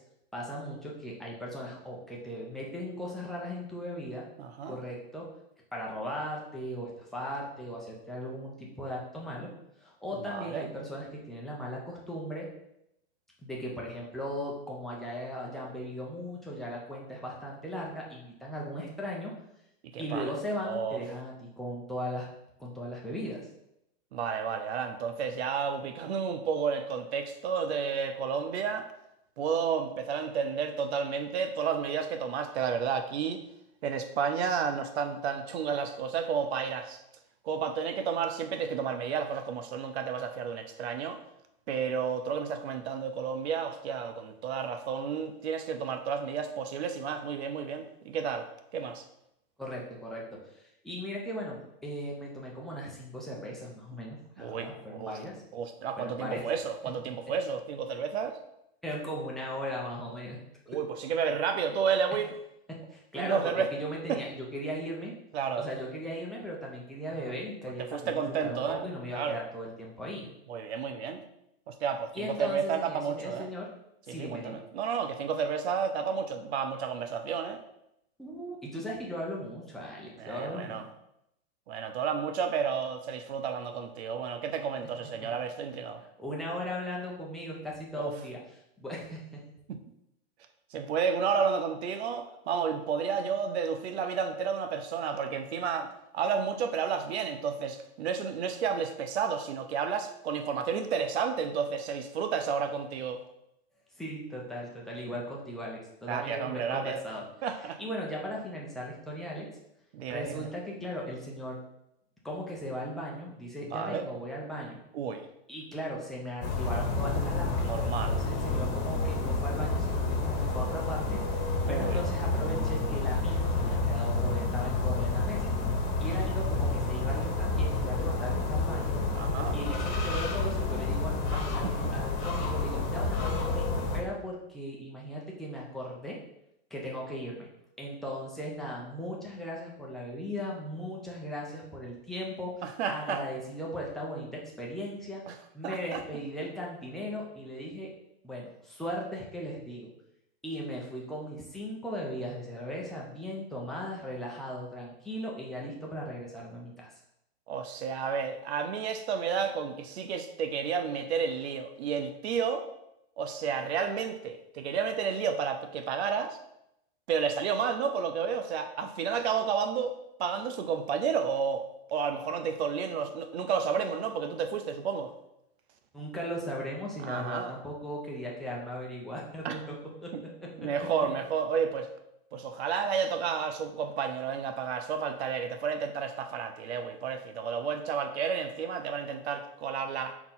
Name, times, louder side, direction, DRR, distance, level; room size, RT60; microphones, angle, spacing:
voice 1, 0.3-4.2 4.6-5.3 5.7-9.5 9.8-12.5 13.4-19.3 20.0-22.3 22.6-23.5 49.6-55.4 56.0-56.5 58.8-60.4 62.7-65.1 65.6-70.3 72.1-73.7 74.1-74.6 78.2-80.9 86.2-88.4 88.8-89.5 104.0-107.2 107.8-109.5 110.1-111.6 112.2-114.8 115.5-121.2 121.7-125.5 126.0-129.0 129.5-136.2 136.7-137.5 137.8-145.2 145.5-147.9 148.2-149.9 150.4-156.9 175.9-180.1 180.4-180.7, equal, ahead, -4 dB, 0.8 m, -38 dB
voice 2, 4.4-4.8 10.2-10.7 19.9-20.3 20.6-21.0 24.1-28.9 29.4-33.4 33.8-37.0 37.4-41.2 41.7-49.0 54.4-55.1 55.5-58.4 60.7-62.3 63.1-63.7 64.1-64.2 65.3-65.7 67.1-67.3 67.8-68.8 69.1-69.4 70.5-71.2 71.7-73.5 74.1-77.6 80.2-80.8 81.7-86.0 88.0-88.1 89.7-89.8 90.7-103.2 106.1-107.0 107.4-107.8 109.9-110.5 113.7-114.1 114.9-115.3 117.6-118.2 121.7-122.0 129.1-129.6 131.3-131.9 142.6-143.2 145.3-145.4 145.6-146.0 157.5-162.7 163.2-166.4 167.1-169.9 170.2-171.7 171.9-175.1 177.0-177.5 179.4-179.6 180.1-180.2 180.6-181.9 182.3-190.1, right 6 dB, 85° right, 8 dB, 0.8 m, -31 dB
sound 1, 116.4-134.0, left 3 dB, 40° left, 1.3 m, -29 dB
4.7 x 4.0 x 5.6 m, 0.81 s
supercardioid pair, 170°, 32 cm